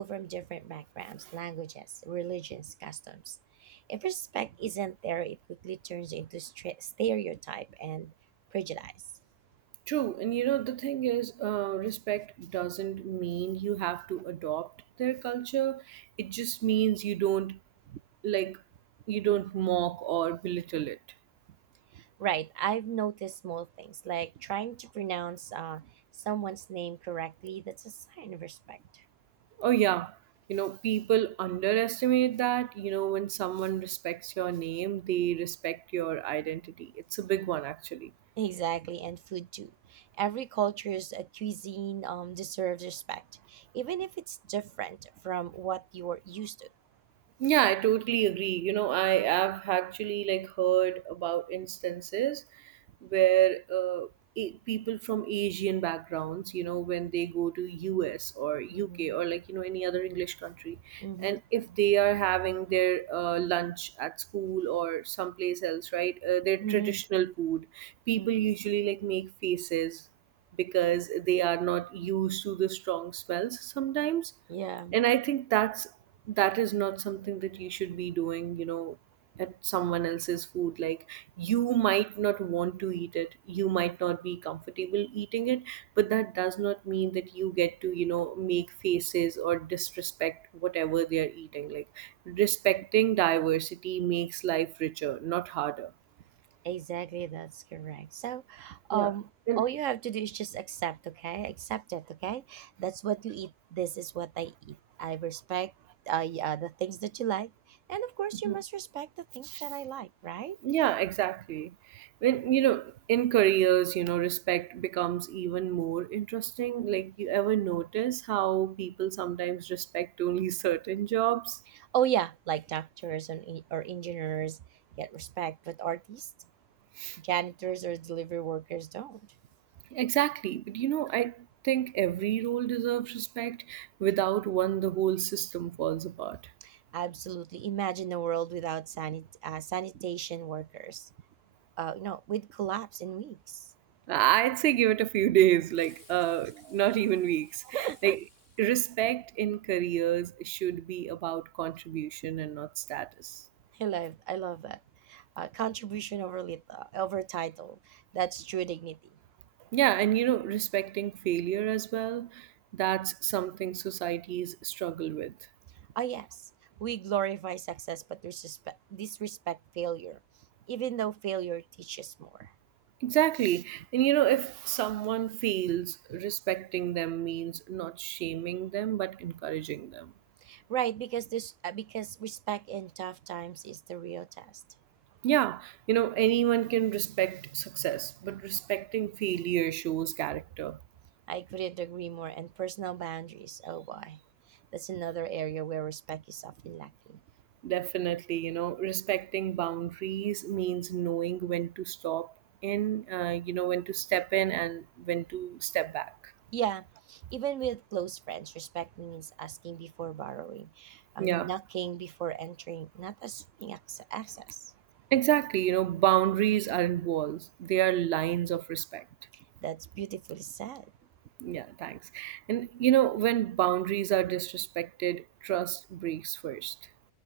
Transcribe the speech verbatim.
from different backgrounds, languages, religions, customs. If respect isn't there, it quickly turns into stre- stereotype and prejudice. True, and you know, the thing is, uh, respect doesn't mean you have to adopt their culture. It just means you don't, like, you don't mock or belittle it. Right, I've noticed small things like trying to pronounce uh, someone's name correctly. That's a sign of respect. Oh, yeah. You know, people underestimate that. You know, when someone respects your name, they respect your identity. It's a big one, actually. Exactly, and food too. Every culture's uh, cuisine um, deserves respect, even if it's different from what you're used to. Yeah, I totally agree. You know, I have actually like heard about instances where uh, a- people from Asian backgrounds, you know, when they go to U S or U K or like you know any other English country, Mm-hmm. and if they are having their uh, lunch at school or someplace else, right, uh, their Mm-hmm. traditional food, people usually like make faces because they are not used to the strong smells sometimes. Yeah. And I think that's that is not something that you should be doing, you know, at someone else's food. Like, you might not want to eat it, you might not be comfortable eating it, but that does not mean that you get to, you know, make faces or disrespect whatever they are eating. Like, respecting diversity makes life richer, not harder. Exactly, that's correct. So, Yeah. um, all And you have to do is just accept, okay? Accept it, okay? That's what you eat. This is what I eat. I respect uh, yeah, the things that you like, and of course, you must respect the things that I like, right? yeah, exactly. When you know, in careers, you know, respect becomes even more interesting. Like, you ever notice how people sometimes respect only certain jobs? Oh yeah, like doctors and en- or engineers get respect, but artists, janitors, or delivery workers don't. Exactly. But you know, I think every role deserves respect. Without one, the whole system falls apart. Absolutely. Imagine a world without sanit- uh, sanitation workers. Uh, you know, with collapse in weeks. I'd say give it a few days, like uh, not even weeks. Like, respect in careers should be about contribution and not status. I love, I love that. Uh, contribution over lit- uh, over title. That's true dignity. Yeah, and you know, respecting failure as well, that's something societies struggle with. Ah, yes, we glorify success but disrespect, disrespect failure, even though failure teaches more. Exactly. And you know, if someone feels respecting them means not shaming them but encouraging them. Right, because this uh, because respect in tough times is the real test. Yeah, you know, anyone can respect success, but respecting failure shows character. I couldn't agree more. And personal boundaries, oh boy, that's another area where respect is often lacking. Definitely, you know, respecting boundaries means knowing when to stop in, uh, you know, when to step in and when to step back. Yeah, even with close friends, respect means asking before borrowing, um, Yeah. knocking before entering, not assuming acce- access. Exactly, you know, boundaries aren't walls, they are lines of respect. That's beautifully said. Yeah, thanks. And you know, when boundaries are disrespected, trust breaks first.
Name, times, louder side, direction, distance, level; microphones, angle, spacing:
voice 1, 0.0-3.4 3.6-8.1 8.5-8.9 17.9-18.0 21.9-25.8 26.3-29.0 38.4-43.2 43.5-46.7 58.7-59.2 61.0-61.4 66.6-67.0 68.1-68.3 74.5-75.0 96.6-99.3 99.6-105.7 106.1-107.5 107.9-110.6 121.9-124.6 125.0-126.3 127.2-129.2 136.6-141.1 141.8-143.7 146.4-146.5 147.7-148.2 153.7-154.8 155.1-159.0 166.0-166.4 166.8-170.2 170.7-172.5 180.4-184.5 191.3-194.2 194.7-197.2 206.5-214.6 219.3-220.9, right 11 dB, 85° right, 1.2 m, -35 dB
voice 2, 9.9-14.7 15.0-17.6 18.2-18.6 19.1-21.0 29.6-30.2 30.5-38.1 47.4-52.7 53.0-54.1 54.4-70.1 70.6-74.3 74.9-75.9 76.3-79.0 79.4-95.9 98.9-99.1 99.5-99.6 108.4-108.6 109.4-109.6 110.6-121.6 127.0-127.2 129.9-136.4 144.1-148.2 148.6-153.5 159.7-165.3 173.0-180.1 185.2-190.8 197.6-202.3 202.6-206.3 211.2-211.5 215.1-219.0 221.4-226.8, right 13 dB, 60° right, 0.8 m, -29 dB
Fireworks, 145.6-149.5, left 2 dB, 75° left, 6.1 m, -60 dB
omnidirectional pair, 1.3 m